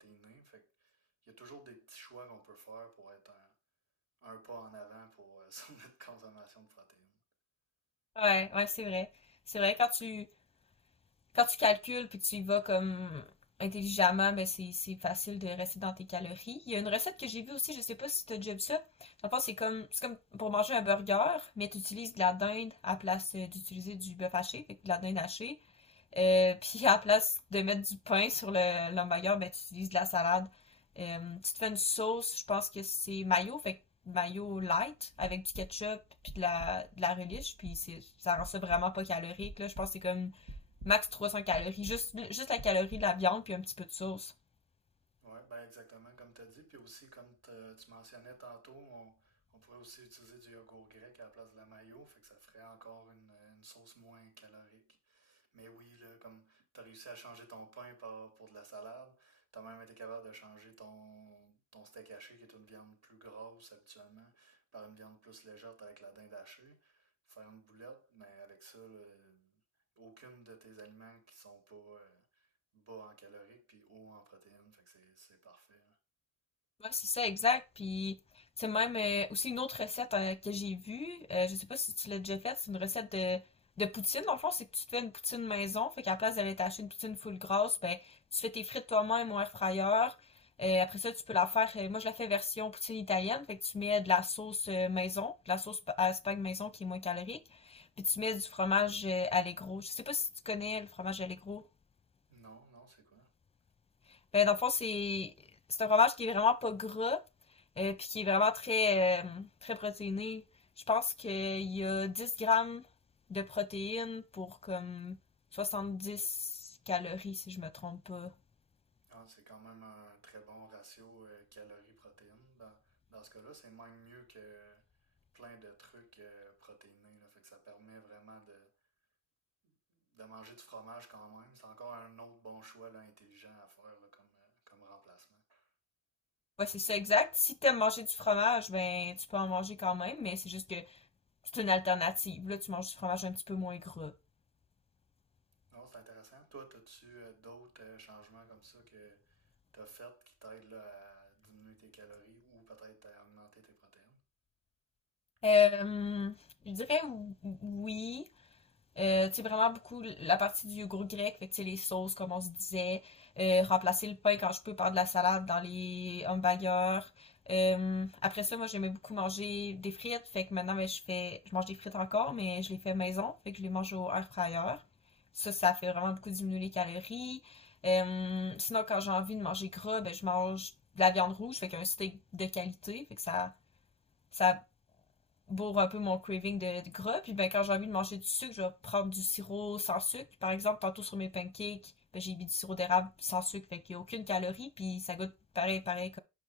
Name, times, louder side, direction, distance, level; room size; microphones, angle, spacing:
voice 1, 0.0-3.5 4.2-7.2 45.2-69.6 70.0-72.5 72.7-76.0 102.3-103.3 119.1-124.8 125.3-128.7 129.9-135.7 145.7-154.2, right 4 dB, 60° right, 2.6 m, -53 dB
voice 2, 8.2-9.1 9.5-10.3 11.3-13.3 13.6-25.6 26.1-30.5 31.0-33.8 34.1-36.0 36.4-40.3 40.8-44.3 76.8-78.2 78.6-83.4 83.8-90.1 90.6-101.6 104.3-105.3 105.7-107.2 107.8-110.4 110.9-112.9 113.3-115.2 115.5-118.3 136.6-141.0 141.5-144.1 155.4-156.4 156.7-158.2 159.0-174.8 175.3-183.5 184.3-184.6 185.5-196.2, left 4 dB, 20° left, 0.6 m, -33 dB
sound 1, 34.6-34.8 35.1-36.0 36.3-36.9 37.3-38.0 38.4-39.1 39.4-40.1 40.4-41.2 41.5-43.1, right 1 dB, 85° right, 2.6 m, -47 dB
5.6 x 4.9 x 4.7 m
cardioid pair, 90°, 30 cm